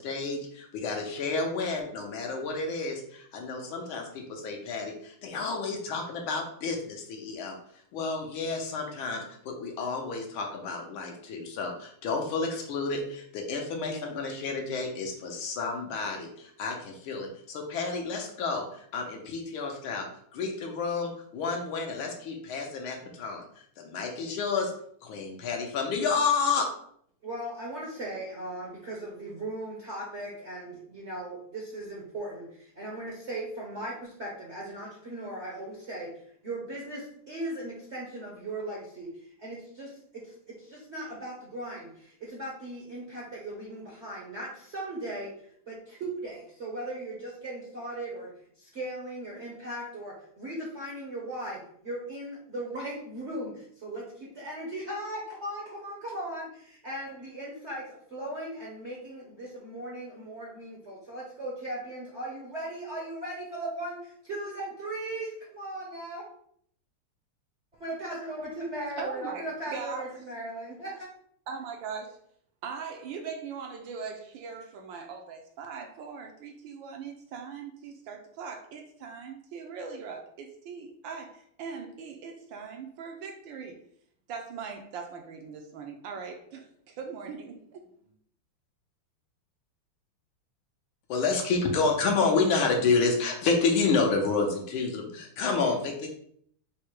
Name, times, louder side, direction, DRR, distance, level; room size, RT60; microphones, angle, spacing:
voice 1, 0.0-7.6 7.9-20.0 20.3-23.4 23.8-24.7 25.0-26.7 91.1-96.1, left 4 dB, 80° left, 2 dB, 1.6 m, -30 dB
voice 2, 27.2-36.1 36.4-45.3 45.7-48.3 48.6-66.2 67.7-71.1, right 1 dB, 55° right, -4 dB, 0.8 m, -38 dB
voice 3, 69.0-70.1 71.5-72.2 72.6-83.8 84.3-87.8, right 5 dB, 75° right, 3 dB, 1.2 m, -40 dB
4.7 x 2.2 x 4.6 m, 0.64 s
omnidirectional pair, 2.3 m